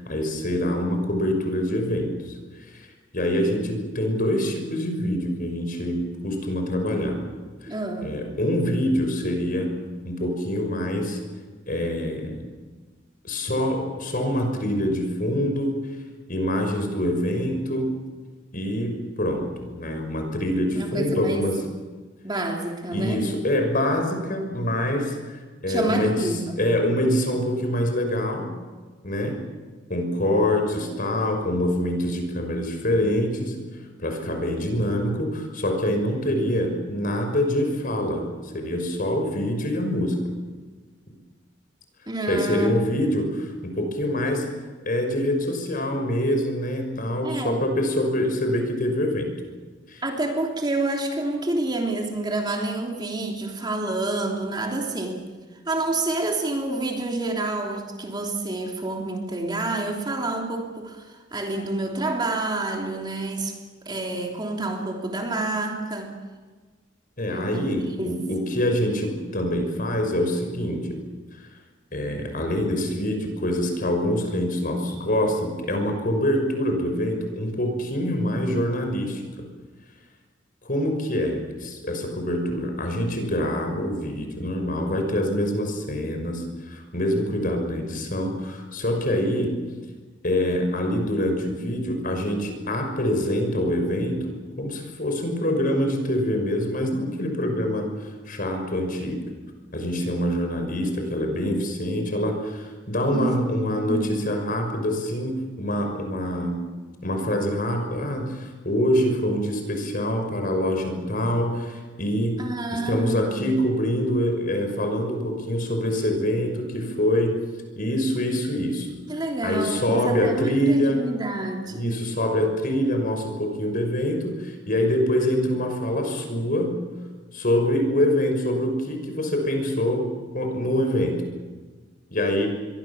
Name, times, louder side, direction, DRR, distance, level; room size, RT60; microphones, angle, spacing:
voice 1, 0.0-2.3 2.7-2.9 3.1-7.2 7.6-7.7 8.0-9.7 10.0-11.2 11.7-12.4 13.2-15.8 16.3-17.9 18.5-21.6 22.9-28.5 29.0-29.4 29.9-33.6 34.0-38.3 38.5-40.2 41.1-41.2 42.3-44.5 44.8-49.3 49.9-50.0 67.2-71.0 71.4-71.5 71.9-79.5 80.6-89.6 90.2-99.2 99.7-106.6 107.0-112.4 112.7-117.4 117.8-118.9 119.4-121.0 121.7-126.8 127.3-130.1 130.3-131.2 132.1-132.5, left 1 dB, 50° left, 4 dB, 6.0 m, -25 dB
voice 2, 7.7-8.1 20.7-21.5 22.2-23.2 25.6-26.7 42.1-43.0 44.3-44.4 47.2-47.6 50.0-55.3 55.7-63.6 63.8-66.2 67.3-68.2 103.1-104.1 112.4-113.4 119.1-121.8, right 2 dB, 25° right, 1 dB, 3.2 m, -28 dB
26.5 x 23.0 x 7.4 m, 1.4 s
head